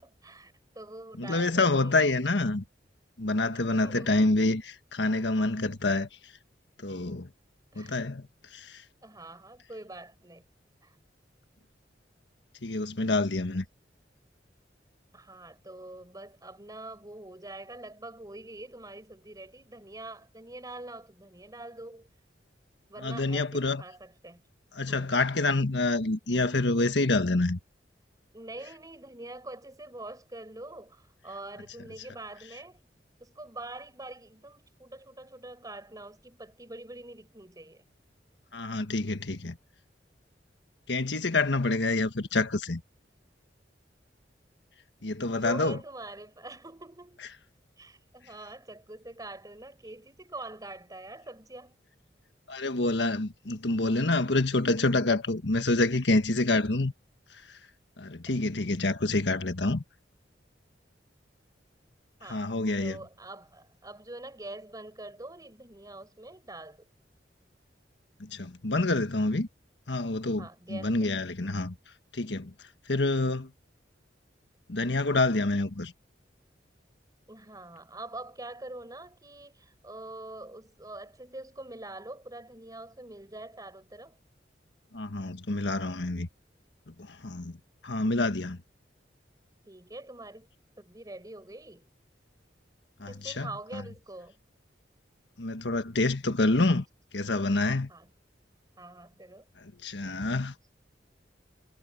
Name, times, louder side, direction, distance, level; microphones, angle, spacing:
voice 1, 0.0-2.1 3.7-4.2 7.7-8.0 9.0-10.4 10.8-11.0 15.1-22.1 22.9-24.4 24.9-25.2 28.3-32.8 33.2-37.8 45.3-47.2 47.8-51.8 58.3-58.4 62.2-62.5 62.8-66.9 70.4-71.1 77.3-84.2 89.7-90.5 90.8-91.9 93.0-94.4 97.9-98.1 98.8-99.5, right 2 dB, 20° right, 6.5 m, -45 dB
voice 2, 1.2-2.6 3.2-6.1 6.8-7.3 7.7-8.3 8.5-8.8 12.6-13.6 23.0-23.8 24.8-27.6 38.5-39.6 40.9-42.8 45.0-45.8 52.5-56.9 57.5-57.6 58.0-59.8 62.3-63.0 68.2-69.5 69.9-71.7 72.1-72.5 72.9-73.5 74.7-75.9 84.9-86.3 86.9-87.6 87.8-88.6 93.0-93.8 95.4-96.8 97.1-97.9 99.6-100.5, left 2 dB, 75° left, 1.5 m, -27 dB
head